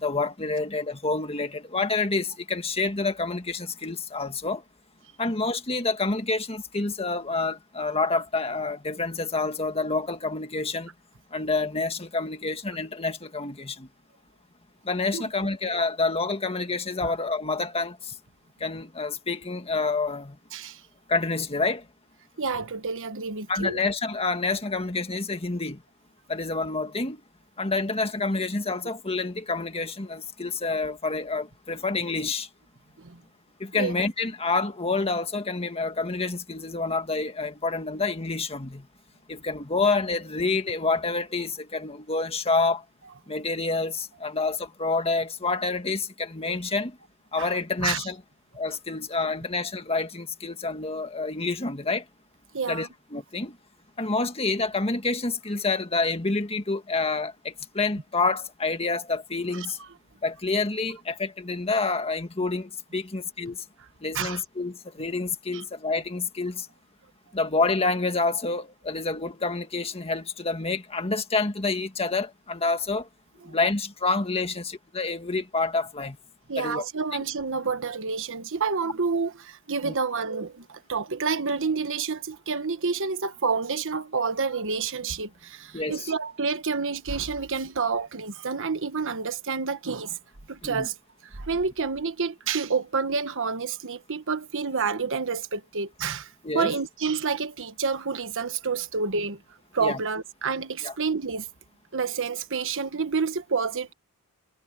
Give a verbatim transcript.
the work related, home related, whatever it is, you can share the communication skills also. And mostly the communication skills, uh, uh, a lot of ti- uh, differences also, the local communication and uh, national communication and international communication. The national communica- uh, the local communication is our uh, mother tongues can uh, speaking uh, continuously, right? Yeah, I totally agree with And the you. national uh, national communication is uh, Hindi. That is one more thing. And the international communication is also full in the communication uh, skills uh, for uh, preferred English. If you can Yes. maintain all world also can be uh, communication skills is one of the uh, important in the English only. If you can go and read whatever it is, you can go and shop materials and also products, whatever it is, you can mention our international uh, skills, uh, international writing skills and uh, uh, English only, right? That is Yeah. one thing. And mostly the communication skills are the ability to uh, explain thoughts, ideas, the feelings, the clearly affected in the uh, including speaking skills, listening skills, reading skills, writing skills, the body language also. That is a good communication helps to the make understand to the each other and also blind strong relationship to the every part of life. That Yeah, is one as you thing. mentioned about the relationship, I want to give it the one topic like building relationship. Communication is the foundation of all the relationship. If we Yes. have clear communication, we can talk, listen, and even understand the keys to Mhm. trust. When we communicate openly and honestly, people feel valued and respected. For Yes. instance, like a teacher who listens to student Yeah. problems and Yeah. explains lessons patiently builds a positive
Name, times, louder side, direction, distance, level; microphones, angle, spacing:
voice 1, 0.0-4.6 5.2-10.9 11.3-13.9 14.8-18.1 18.6-20.4 21.1-21.9 23.5-25.8 26.3-27.2 27.6-32.5 33.6-38.9 39.3-42.8 43.3-47.0 47.3-48.2 48.6-52.0 52.7-53.6 54.0-59.8 60.2-63.6 64.0-66.7 67.3-73.1 73.5-76.2 76.6-76.8 79.8-79.9 85.7-86.1 90.6-90.9 96.4-96.7 99.8-100.0 100.8-100.9, left 3 dB, 25° left, 1.8 m, -28 dB
voice 2, 15.1-15.5 17.0-17.1 20.5-20.8 22.4-23.8 33.0-33.2 33.7-34.0 46.5-46.6 47.4-47.5 47.8-48.1 52.5-52.9 59.5-59.7 64.1-64.4 65.5-65.6 76.5-90.2 90.5-90.9 91.3-99.4 99.7-101.5 101.9-103.9, right 5 dB, 60° right, 1.3 m, -29 dB
head